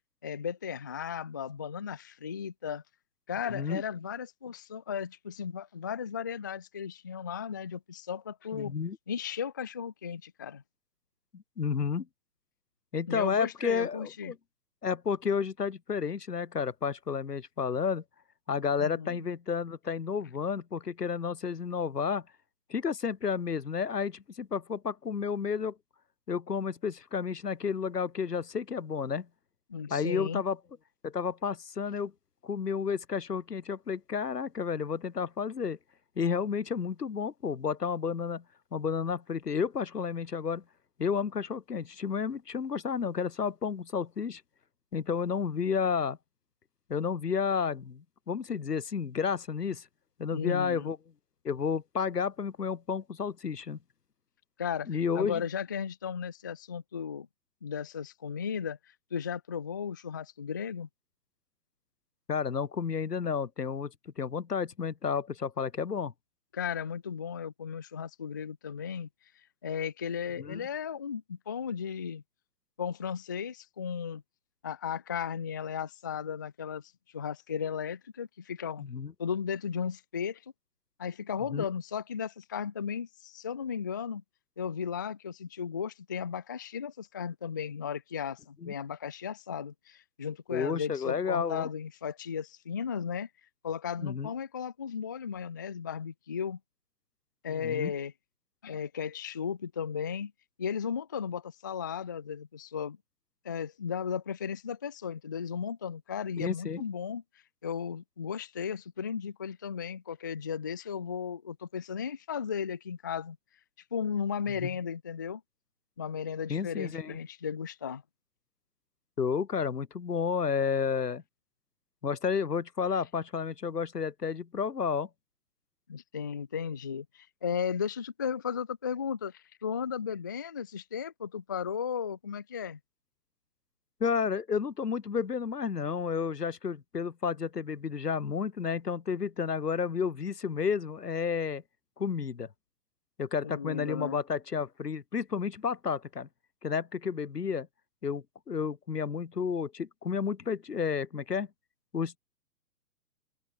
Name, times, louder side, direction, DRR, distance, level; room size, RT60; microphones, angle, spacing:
voice 1, 0.2-2.8 3.3-8.7 9.1-10.6 13.1-14.3 18.8-19.3 29.7-30.4 50.3-50.9 54.6-54.9 55.1-57.3 57.6-58.8 59.1-60.9 66.5-69.1 69.6-72.2 72.8-74.2 74.6-76.8 77.1-78.9 79.2-80.4 81.0-84.2 84.6-93.3 93.6-96.6 97.4-98.1 98.6-100.3 100.6-103.0 103.4-107.2 107.6-113.4 113.9-115.4 116.0-118.0 125.9-132.8 143.4-144.2, left 7 dB, 15° left, 0.4 m, -35 dB
voice 2, 3.5-3.8 8.5-9.0 11.3-12.1 12.9-14.3 14.8-18.0 18.5-22.2 22.7-25.7 26.3-29.3 29.9-30.6 31.0-32.1 32.4-35.8 36.2-38.4 38.7-40.6 41.0-44.4 44.9-46.2 46.9-49.9 50.2-51.0 51.4-53.8 54.9-55.4 62.3-66.1 70.4-70.6 78.8-79.1 81.5-81.6 88.6-88.7 90.5-91.7 94.0-94.3 97.5-97.9 106.4-106.8 114.6-114.7 116.5-117.2 119.2-121.2 122.0-125.1 134.0-141.6 142.0-142.5 143.2-146.3 146.6-147.7 148.0-151.5 151.9-152.2, left 6 dB, 85° left, 1.5 m, -31 dB
open air
figure-of-eight pair, 130°, 47 cm